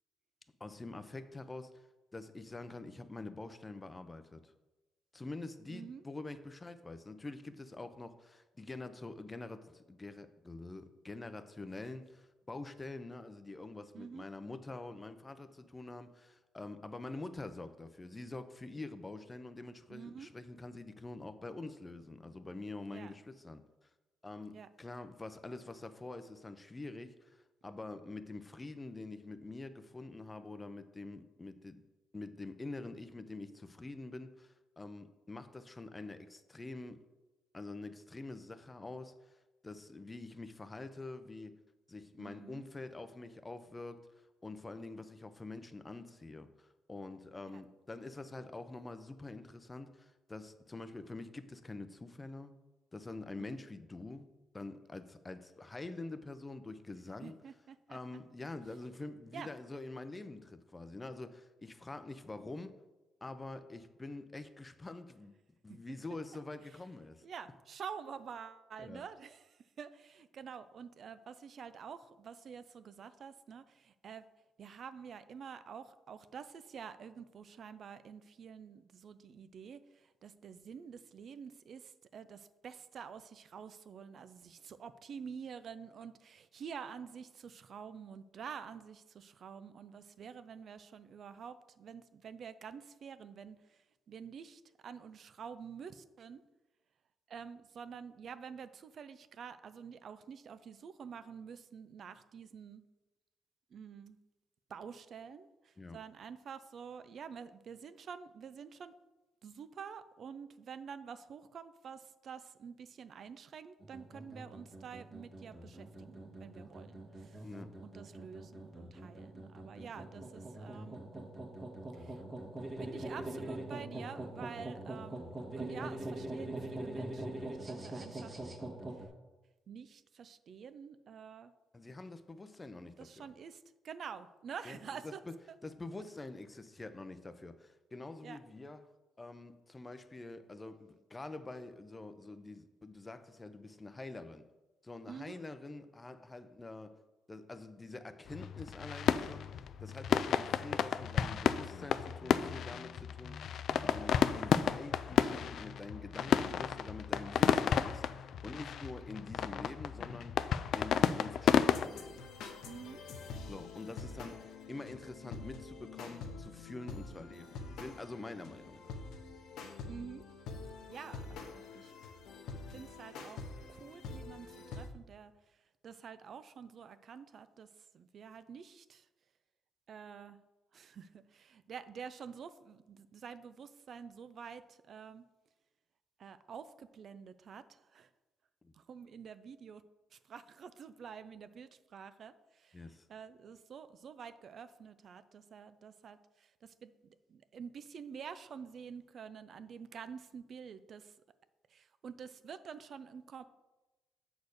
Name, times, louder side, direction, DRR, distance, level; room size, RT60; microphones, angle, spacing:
voice 1, 0.6-1.8 2.1-4.5 5.1-23.6 24.2-31.8 32.1-37.0 37.5-39.3 39.6-41.6 41.9-44.1 44.4-52.5 52.9-54.3 54.5-57.4 57.9-62.7 63.2-65.4 65.6-67.2 68.8-69.0 105.8-106.0 117.4-117.7 131.7-133.1 134.6-134.8 135.0-135.3 135.6-138.9 139.2-144.5 144.8-147.0 147.3-160.4 160.7-162.2 163.5-169.0 188.6-188.7 192.7-193.1, left 2 dB, 20° left, 10 dB, 0.6 m, -46 dB
voice 2, 5.7-6.0 13.9-14.3 19.9-20.3 22.9-23.1 24.5-24.7 42.2-42.7 47.5-47.6 57.2-58.2 59.3-59.5 65.7-66.0 67.2-74.3 74.6-96.4 97.3-102.8 103.7-104.2 104.7-108.9 109.4-117.5 117.8-121.0 121.9-122.2 122.6-125.2 125.5-128.4 128.7-129.1 129.7-131.5 133.0-135.2 135.5-135.6 138.2-138.4 145.1-145.4 162.7-163.0 169.9-170.3 170.9-171.9 172.7-173.4 173.7-179.1 179.9-180.4 180.7-185.3 186.2-188.1 188.7-189.8 190.1-201.2 201.7-203.4, right 7 dB, 60° right, 13 dB, 0.5 m, -48 dB
sound 1, 113.8-129.1, right 1 dB, 30° right, 1.6 m, -43 dB
sound 2, 148.3-161.9, left 8 dB, 65° left, 0.3 m, -32 dB
sound 3, 161.7-174.9, left 4 dB, 85° left, 0.9 m, -46 dB
7.0 x 4.2 x 6.5 m, 1.1 s
cardioid pair, 90°, 0 cm